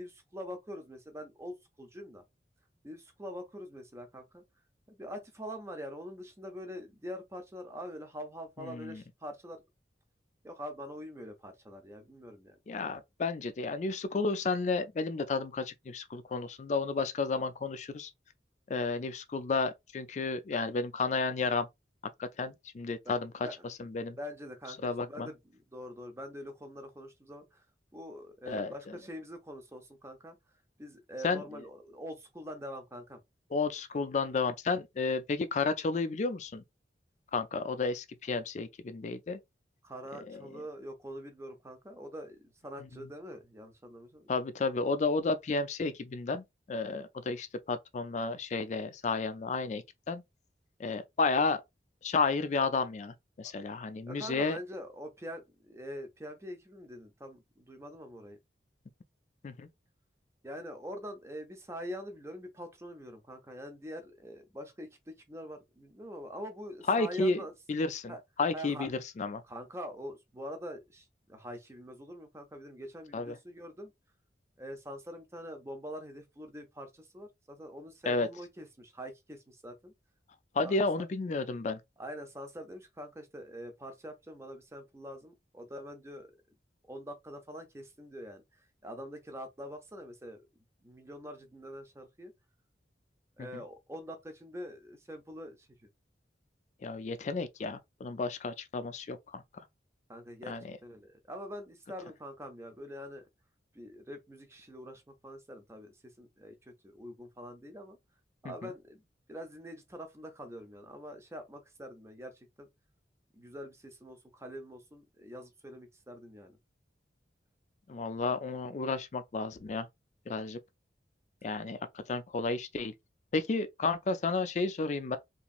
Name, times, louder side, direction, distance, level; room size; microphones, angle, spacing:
voice 1, 0.0-2.2 2.8-4.4 4.9-9.6 10.4-12.6 23.0-23.1 23.4-27.6 27.9-30.4 30.8-33.2 39.8-44.3 53.4-53.5 54.1-58.4 60.4-67.5 68.1-68.2 68.5-68.9 69.4-73.9 74.6-79.9 80.6-81.1 82.0-86.3 86.9-88.4 88.8-92.3 93.4-95.9 100.1-103.2 103.7-108.0 108.4-109.0 109.3-112.7 113.3-116.6, equal, 15° right, 0.6 m, -44 dB
voice 2, 8.6-9.0 12.7-18.1 18.7-21.7 22.2-23.5 23.8-24.2 24.8-25.3 28.5-28.7 31.2-31.6 33.5-36.6 37.3-39.4 40.3-40.4 44.3-50.2 50.8-51.6 52.0-54.6 59.4-59.7 66.9-67.4 67.7-68.1 68.4-69.4 73.1-73.4 78.1-78.3 80.5-81.8 93.4-93.6 96.8-99.4 100.5-100.8 108.4-108.7 117.9-119.9 120.3-120.6 121.4-122.9 123.3-125.2, left 3 dB, 40° left, 0.4 m, -32 dB
3.0 x 2.6 x 2.3 m
head